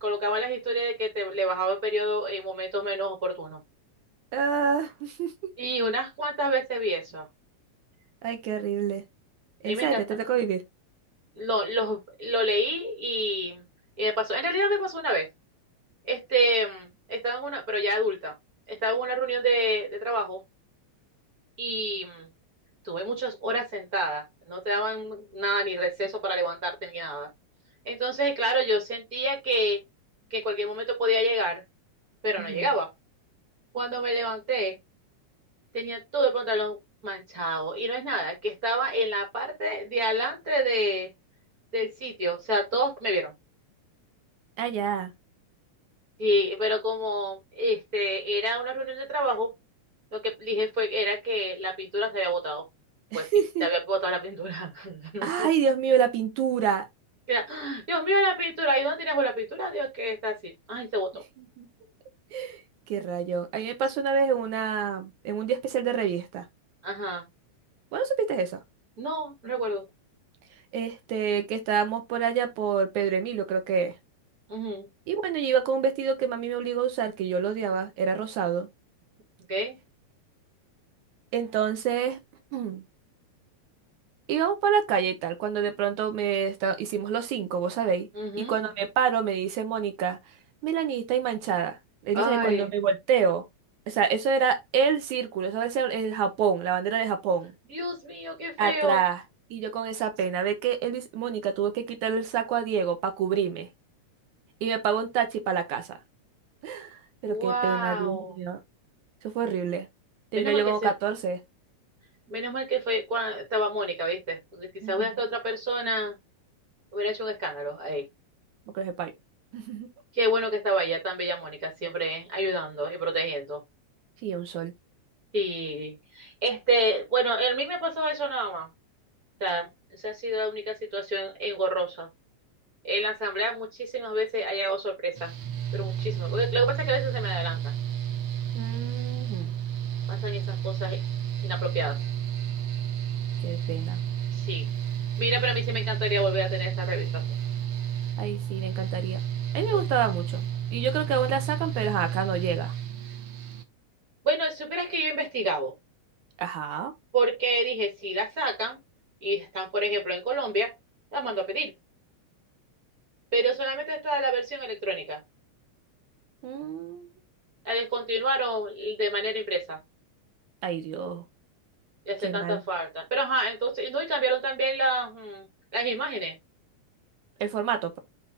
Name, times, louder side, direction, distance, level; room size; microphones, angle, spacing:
voice 1, 0.0-3.6 5.6-7.2 9.6-10.0 11.4-13.6 14.0-15.3 16.0-18.3 18.7-20.4 21.6-22.3 22.8-27.3 27.9-29.8 30.3-31.6 32.2-32.9 33.7-34.8 35.7-36.8 37.0-41.1 41.7-43.3 46.2-49.5 50.1-52.6 53.1-53.3 53.6-55.5 57.3-61.2 66.8-67.2 69.0-69.8 74.5-74.9 79.5-79.8 88.2-88.5 92.1-92.7 97.7-99.0 107.3-108.3 110.3-110.9 112.3-116.1 116.9-118.0 120.1-123.6 125.3-128.7 129.4-129.7 130.0-132.1 132.8-135.3 135.7-137.6 140.1-141.0 141.4-142.0 144.4-144.6 145.2-147.2 154.2-155.7 157.1-158.8 159.2-160.7 161.1-161.7 163.3-165.2 167.6-169.8 172.1-175.5 175.7-176.3, right 1 dB, 35° right, 2.3 m, -28 dB
voice 2, 4.3-5.3 8.2-9.0 9.6-10.6 32.4-32.7 44.6-45.1 53.1-53.7 55.2-56.8 61.4-61.7 62.3-62.6 62.9-66.4 67.9-68.6 70.7-73.9 75.1-78.7 81.3-82.2 82.5-82.8 84.3-88.1 88.4-90.2 90.6-91.8 92.0-93.4 93.9-97.5 98.6-99.2 99.5-103.7 104.6-106.0 106.6-108.6 109.2-109.9 110.3-111.4 114.8-115.1 118.7-119.1 119.5-119.9 124.2-124.7 138.5-139.5 143.4-144.0 148.2-149.2 149.5-150.5 150.7-152.7 156.4-156.9 166.4-167.1 170.6-171.2 172.2-172.6 177.4-178.0, right 7 dB, 85° right, 2.6 m, -27 dB
Mechanical fan, 135.2-153.6, right 10 dB, 60° right, 1.6 m, -31 dB
11.0 x 3.9 x 2.7 m
omnidirectional pair, 3.4 m